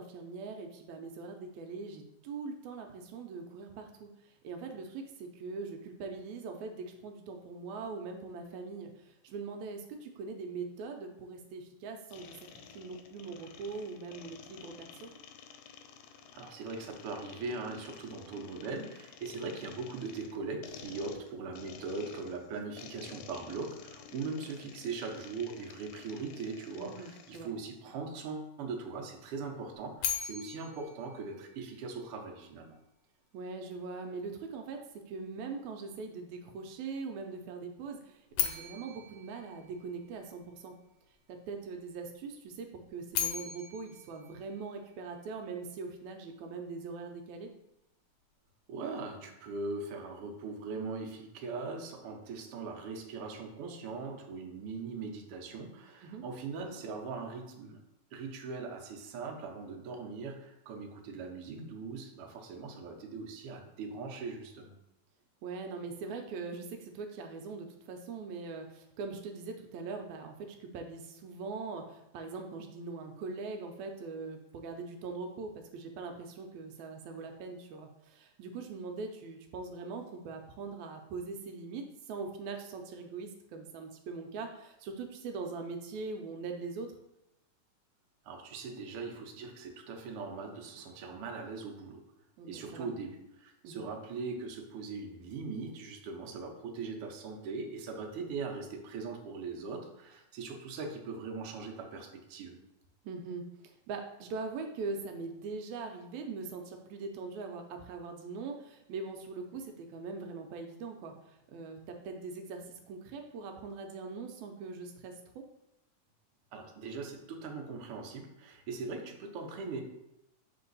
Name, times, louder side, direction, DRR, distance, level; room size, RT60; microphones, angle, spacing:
voice 1, 0.0-15.1 26.7-27.5 33.3-40.7 41.5-47.5 56.0-56.2 65.4-87.0 92.4-92.9 93.6-93.8 103.0-115.4, right 4 dB, 80° right, 4 dB, 1.9 m, -42 dB
sound 1, 12.1-27.5, left 7 dB, 90° left, 2.0 m, -52 dB
voice 2, 16.3-32.7 48.7-57.8 58.1-64.8 88.2-92.0 92.4-102.6 116.5-119.8, right 4 dB, 65° right, 2 dB, 1.4 m, -40 dB
sound 2, 30.0-32.1 38.3-40.5 42.9-45.3, left 9 dB, 75° left, 1.5 m, -38 dB
6.7 x 3.7 x 4.0 m, 0.86 s
omnidirectional pair, 3.4 m